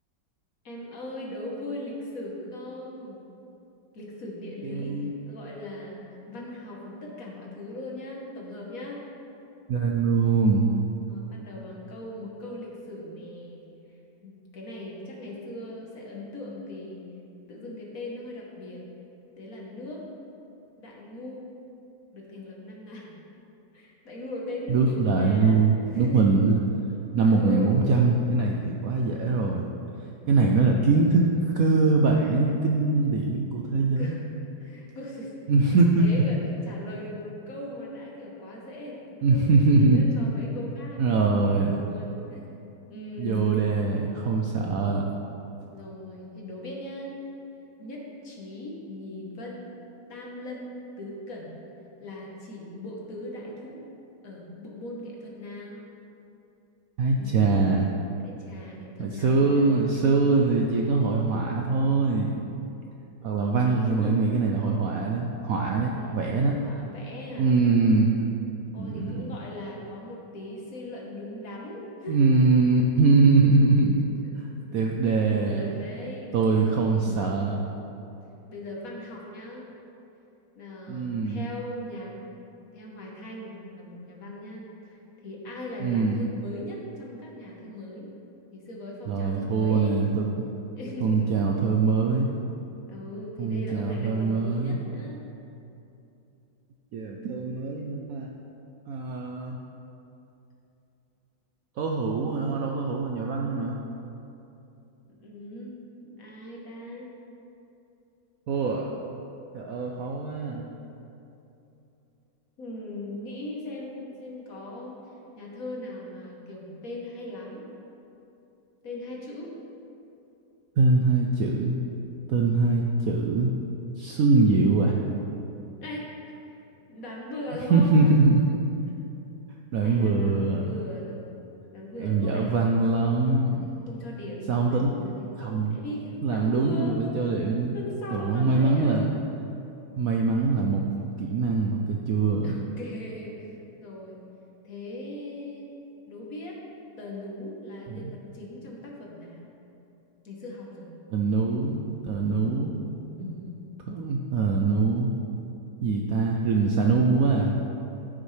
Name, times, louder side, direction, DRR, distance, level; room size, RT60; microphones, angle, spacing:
voice 1, 0.6-3.2 3.9-9.0 11.1-13.7 14.2-17.1 17.5-18.8 19.4-20.0 20.8-21.5 22.1-23.1 23.7-26.2 27.2-27.9 30.6-31.1 34.0-34.3 34.6-35.5 36.0-42.6 42.9-43.7 45.7-47.2 47.8-49.7 50.1-51.5 52.0-53.8 54.2-55.8 57.1-57.7 58.2-59.9 63.4-64.5 65.8-67.6 68.7-72.3 74.2-74.4 74.7-76.3 76.8-77.3 78.5-79.7 80.5-82.3 82.7-88.1 88.5-90.0 90.8-91.6 92.9-95.2 105.1-107.1 112.6-115.1 115.4-117.6 118.8-119.5 125.8-126.6 126.9-128.1 129.8-131.3 131.7-133.3 133.9-135.4 135.7-137.1 137.7-139.1 142.4-144.2 144.6-145.7 146.1-146.6 147.0-149.4 150.2-150.9 152.3-152.8 153.1-153.6, left 1 dB, 50° left, -2 dB, 1.6 m, -39 dB
voice 2, 4.6-5.1 9.7-10.7 24.7-26.6 27.1-29.6 30.3-31.3 31.5-34.1 35.5-36.1 39.2-40.1 41.0-41.8 43.2-45.0 57.0-57.9 59.0-62.4 63.2-66.5 67.4-68.1 68.8-69.4 72.1-74.0 74.4-74.5 74.7-75.7 76.3-77.6 80.9-81.4 85.8-86.2 89.1-90.2 91.0-92.3 93.4-94.8 96.9-98.3 98.9-99.6 101.8-103.8 108.5-108.9 109.5-110.7 120.8-121.8 122.3-123.5 124.0-125.0 127.7-128.4 129.7-130.7 132.0-133.7 134.5-135.0 135.4-135.8 136.2-137.8 138.1-139.1 140.0-140.8 141.2-142.5 147.9-148.0 151.1-152.8 153.2-153.3 153.9-155.1 155.8-157.5, right 3 dB, 70° right, 0 dB, 0.8 m, -23 dB
14.0 x 6.1 x 3.3 m, 2.8 s
omnidirectional pair, 2.0 m